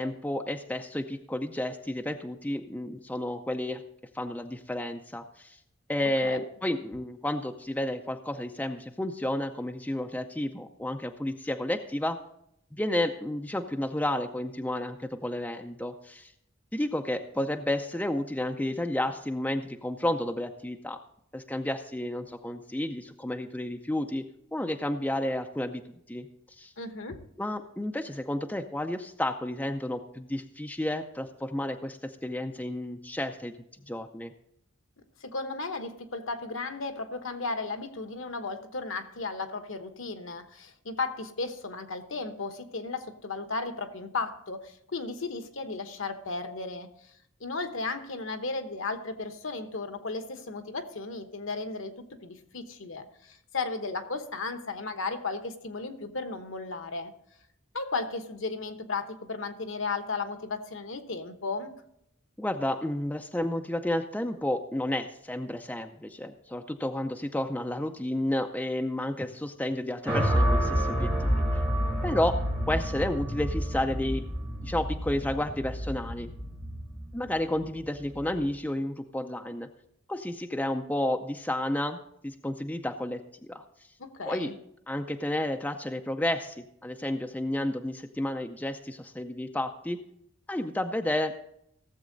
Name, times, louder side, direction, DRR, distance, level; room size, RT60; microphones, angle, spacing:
voice 1, 0.0-3.8 4.1-5.6 5.9-12.2 12.7-16.3 16.7-21.0 21.3-24.2 24.5-25.8 26.1-26.3 26.6-26.7 27.4-33.5 33.9-34.3 62.4-71.1 71.5-71.6 72.0-74.2 74.6-76.3 77.1-79.7 80.1-83.2 83.5-83.6 84.2-84.5 84.9-90.0 90.5-91.3, left 1 dB, 5° left, 5 dB, 0.5 m, -31 dB
voice 2, 26.8-27.2 35.2-46.9 47.4-51.9 52.2-57.1 57.7-61.8 84.0-84.5, left 3 dB, 75° left, 8 dB, 1.0 m, -35 dB
sound 1, 70.0-78.3, equal, 10° right, 5.1 m, -29 dB
16.5 x 7.4 x 3.9 m, 0.74 s
head